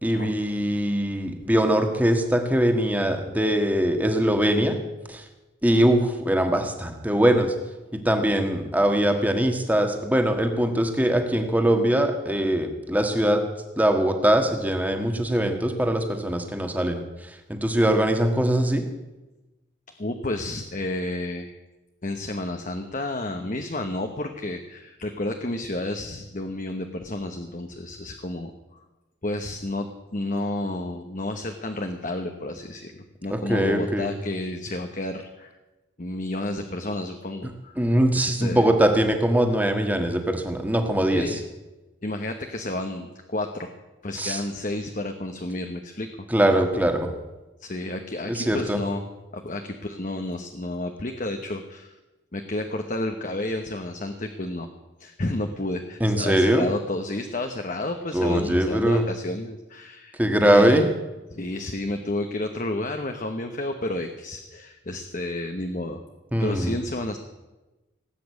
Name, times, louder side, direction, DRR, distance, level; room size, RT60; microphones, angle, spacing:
voice 1, 0.0-4.8 5.1-5.2 5.6-7.5 7.9-13.4 13.8-17.0 17.5-18.9 33.3-34.1 37.8-41.4 44.2-44.4 46.3-47.1 48.3-48.8 56.0-56.7 58.1-59.0 60.2-60.9 66.3-66.7, right 1 dB, 10° right, 5 dB, 1.5 m, -22 dB
voice 2, 20.0-21.6 22.0-28.5 29.2-29.9 30.1-35.6 36.0-37.8 38.2-38.7 41.1-41.4 42.0-43.7 44.0-46.1 47.6-49.0 49.3-52.0 52.3-54.7 55.0-60.8 61.3-66.0 66.4-67.2, left 1 dB, 40° left, 5 dB, 1.0 m, -31 dB
18.5 x 8.6 x 8.4 m, 1.1 s
head